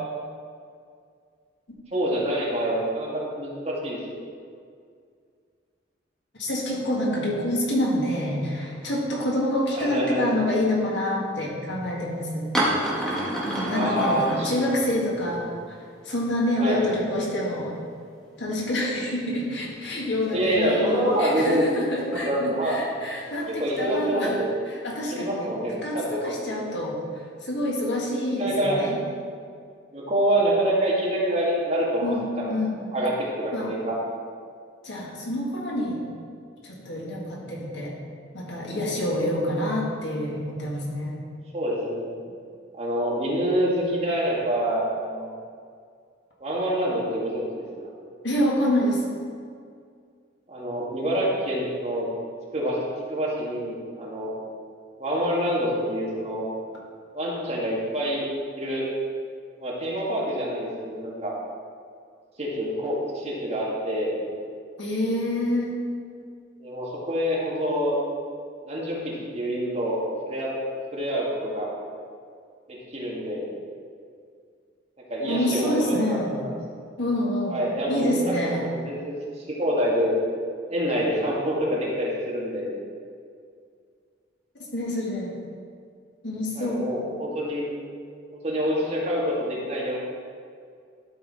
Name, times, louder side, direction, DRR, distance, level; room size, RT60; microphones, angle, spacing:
voice 1, 1.9-4.2 9.7-10.3 13.6-14.6 14.9-15.0 16.6-16.8 20.3-21.6 22.1-22.8 23.6-24.5 25.1-26.2 26.5-26.6 28.4-28.8 29.9-32.5 32.9-34.0 41.5-42.2 42.7-45.3 46.4-47.6 50.5-52.1 52.5-52.8 53.1-54.3 55.0-56.5 57.1-58.3 58.5-58.9 59.6-61.3 62.4-64.1 66.6-68.0 68.6-70.5 70.9-71.7 72.7-73.5 75.1-76.0 77.5-78.3 78.6-80.2 80.7-82.8 86.6-87.7 88.4-90.0, equal, 35° right, -5 dB, 1.9 m, -26 dB
voice 2, 6.4-12.5 13.5-15.8 16.0-17.8 18.4-24.3 24.7-27.0 27.4-29.0 32.0-32.9 33.5-33.7 34.8-36.0 36.6-37.9 38.3-41.2 48.2-49.0 64.8-65.8 75.2-76.4 77.0-77.6 77.9-78.7 84.7-85.3 86.2-86.8, left 1 dB, 70° left, -4 dB, 2.0 m, -27 dB
sound 1, 12.5-15.4 15.7-15.8 16.8-16.9 17.1-18.0 18.5-18.6 20.1-21.4 22.0-22.3 23.3-24.0, right 1 dB, 5° left, 1.6 m, -29 dB
11.5 x 5.7 x 4.2 m, 2.2 s
head